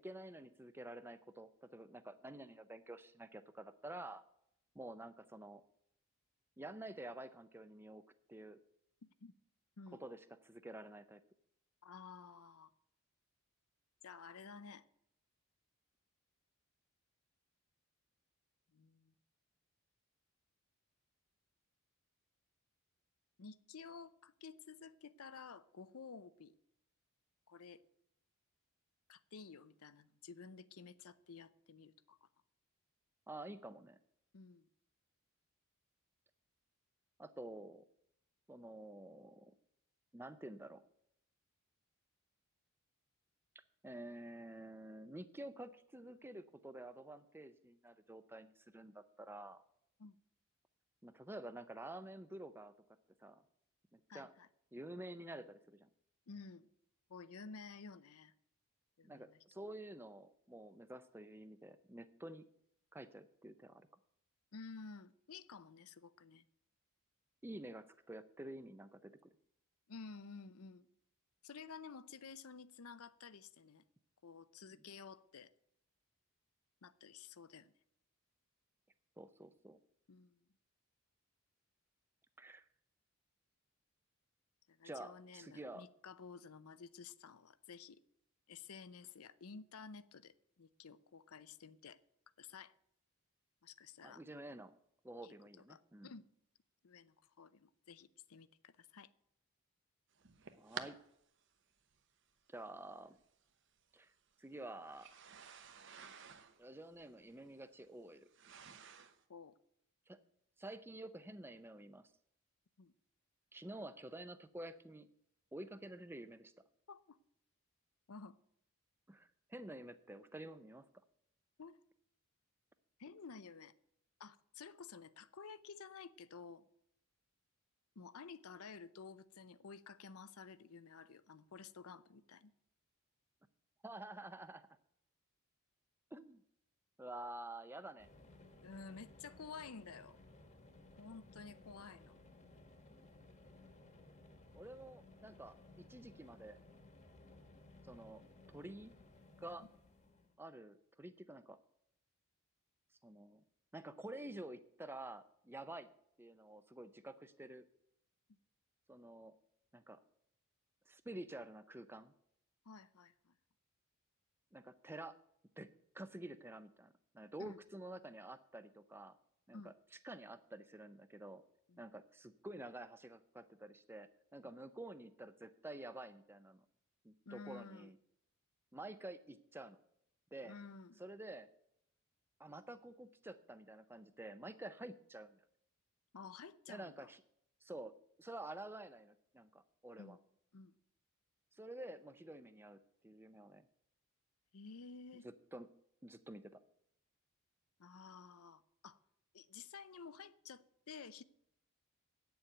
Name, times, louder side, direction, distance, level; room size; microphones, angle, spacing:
voice 1, 0.0-4.2 4.7-5.6 6.6-8.6 9.9-11.2 33.3-34.0 37.2-37.8 38.5-39.5 40.1-40.8 43.8-49.6 51.0-52.7 53.2-53.4 53.9-54.3 54.7-55.9 59.0-62.4 62.9-63.9 67.4-69.3 74.7-74.8 79.2-79.8 82.4-82.7 84.8-85.8 94.0-94.7 95.0-96.1 100.6-101.0 102.5-103.2 103.9-104.1 104.4-105.1 106.6-108.3 110.1-110.2 110.6-112.1 113.5-115.1 115.5-116.5 119.1-120.8 133.8-134.7 136.1-136.4 137.0-138.1 144.5-146.6 147.8-148.2 148.5-148.9 149.4-149.6 150.4-151.6 153.0-153.4 153.7-155.9 156.2-157.7 158.9-159.3 159.7-160.0 160.9-162.1 164.5-165.2 165.6-165.7 165.9-169.2 169.5-169.7 170.0-171.4 171.8-176.6 177.0-178.0 178.7-179.8 180.3-180.5 181.0-181.5 182.4-185.4 186.7-187.2 187.6-187.9 188.2-190.2 191.5-193.6 195.2-195.7 196.0-196.6, right 1 dB, 10° right, 0.5 m, -50 dB
voice 2, 9.0-9.3 9.8-10.0 11.8-12.7 14.0-14.8 18.7-19.1 23.4-26.5 27.5-27.8 29.1-32.3 34.3-34.7 50.0-50.1 54.1-54.5 56.3-56.7 57.1-58.3 59.0-59.4 64.5-66.4 69.9-70.9 71.4-73.8 74.2-75.5 76.8-77.7 80.1-80.4 84.7-88.0 88.5-92.0 92.4-92.7 93.6-94.2 95.2-95.3 95.7-96.2 96.8-99.1 109.3-109.5 112.8-112.9 116.9-117.2 118.1-118.4 121.6-121.8 123.0-123.7 124.2-126.7 128.0-132.5 138.6-140.2 141.0-142.2 162.6-163.3 167.4-167.6 169.5-169.7 171.7-171.8 177.3-177.9 180.4-181.0 186.1-187.1 190.0-190.2 190.5-190.8 194.5-195.3 197.8-199.0 199.3-201.2, left 5 dB, 80° left, 0.6 m, -53 dB
sound 1, 100.2-100.9 101.9-102.0 103.2-103.3 104.9-109.2, right 6 dB, 55° right, 0.9 m, -52 dB
sound 2, 138.0-150.3, left 2 dB, 30° left, 1.2 m, -61 dB
9.2 x 7.0 x 8.8 m
head